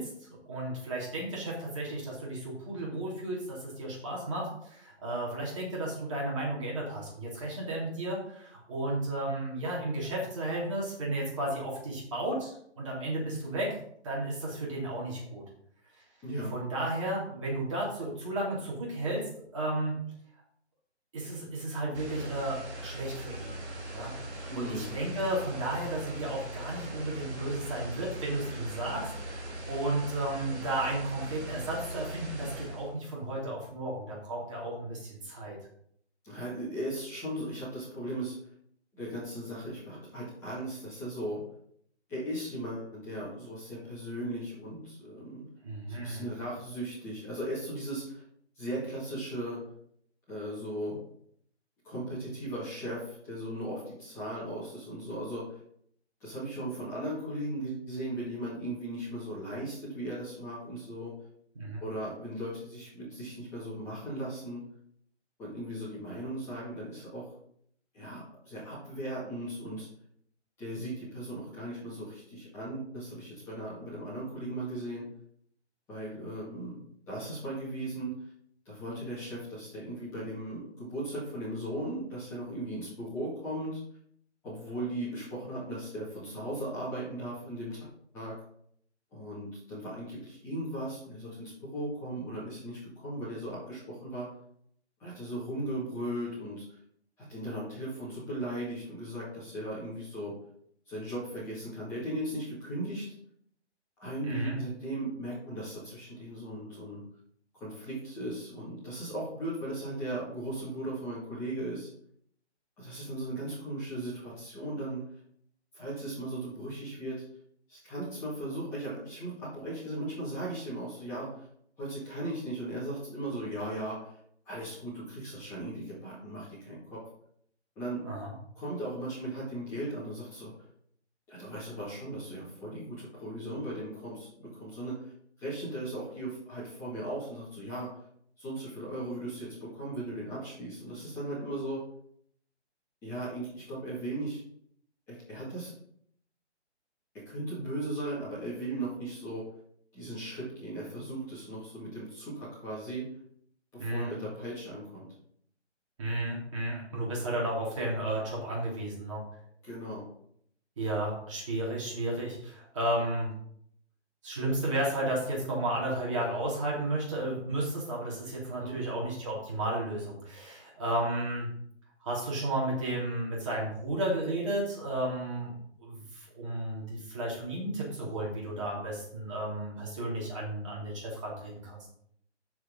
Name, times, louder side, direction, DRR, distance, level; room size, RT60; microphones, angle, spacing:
voice 1, 0.0-15.4 16.5-19.2 19.5-19.9 21.1-23.6 23.9-29.1 29.4-35.6 45.6-46.3 61.5-61.8 104.2-104.6 128.0-128.3 153.8-154.2 156.0-159.2 160.8-163.3 164.2-171.5 172.0-175.5 175.8-181.8, right 1 dB, 25° right, -4 dB, 2.8 m, -33 dB
voice 2, 16.2-16.6 24.5-24.9 36.2-38.3 38.9-41.4 42.1-45.4 46.0-48.2 48.5-49.6 50.3-51.0 51.8-55.6 56.2-61.1 61.8-64.6 65.4-67.2 67.9-69.9 70.6-75.0 75.9-76.8 77.1-78.1 78.6-83.8 84.4-87.9 88.1-88.3 89.1-94.3 95.0-96.8 97.3-100.3 100.9-103.0 104.0-107.0 107.6-111.9 112.8-115.0 115.7-117.2 117.7-121.5 121.8-124.2 124.4-127.0 127.8-128.0 128.5-130.5 131.3-135.1 135.4-137.9 138.4-141.8 143.0-144.4 145.1-145.7 147.3-149.4 149.9-153.0 153.7-155.1 159.6-160.1 168.6-168.8, right 1 dB, 5° left, -10 dB, 2.2 m, -37 dB
sound 1, 21.9-32.9, right 1 dB, 50° right, 3.9 m, -40 dB
13.5 x 4.8 x 3.8 m, 0.67 s
hypercardioid pair, 170°, 35 cm